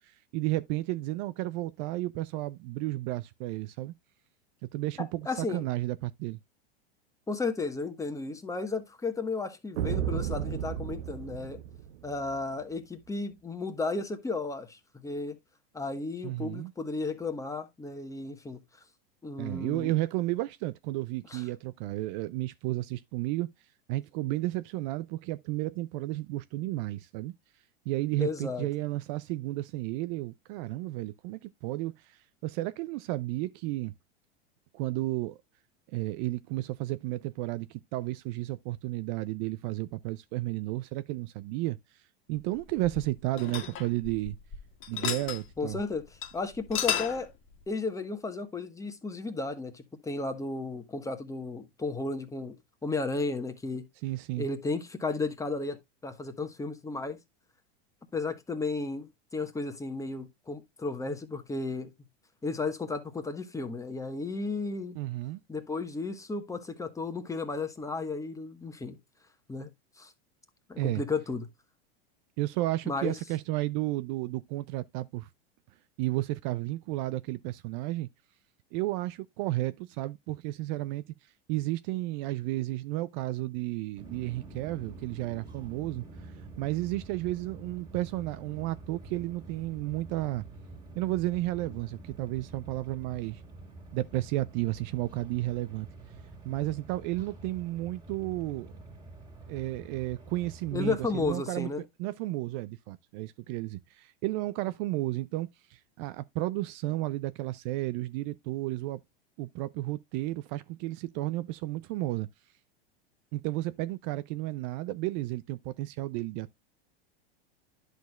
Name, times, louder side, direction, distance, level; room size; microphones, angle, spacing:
voice 1, 0.0-3.9 4.7-6.4 16.2-16.7 19.4-23.5 23.9-27.3 27.9-33.9 34.7-35.4 35.9-44.4 44.9-45.8 54.0-54.5 65.0-65.4 70.8-71.0 72.4-75.3 76.0-78.1 78.7-90.4 91.0-93.4 93.9-95.9 96.4-98.7 99.5-101.7 102.0-109.0 109.4-112.3 113.3-116.6, right 17 dB, 45° right, 0.4 m, -33 dB
voice 2, 5.0-5.7 7.3-11.6 12.0-15.4 15.7-18.6 19.2-19.9 21.3-21.4 28.2-28.7 45.6-46.0 46.3-47.3 47.7-52.6 52.8-53.8 54.4-55.8 56.0-57.2 58.1-61.9 62.4-65.0 65.5-69.0 69.5-69.7 70.0-70.1 70.7-71.5 72.8-73.1 100.7-101.8, left 3 dB, 10° left, 1.2 m, -34 dB
sound 1, 9.8-12.4, right 10 dB, 80° right, 0.8 m, -33 dB
sound 2, 42.6-44.6 44.8-45.4 45.8-45.9 46.2-46.3 46.6-47.2, left 9 dB, 40° left, 1.7 m, -33 dB
sound 3, 84.0-101.3, right 2 dB, 15° right, 2.3 m, -48 dB
10.5 x 6.3 x 2.3 m
supercardioid pair, 120°, 32 cm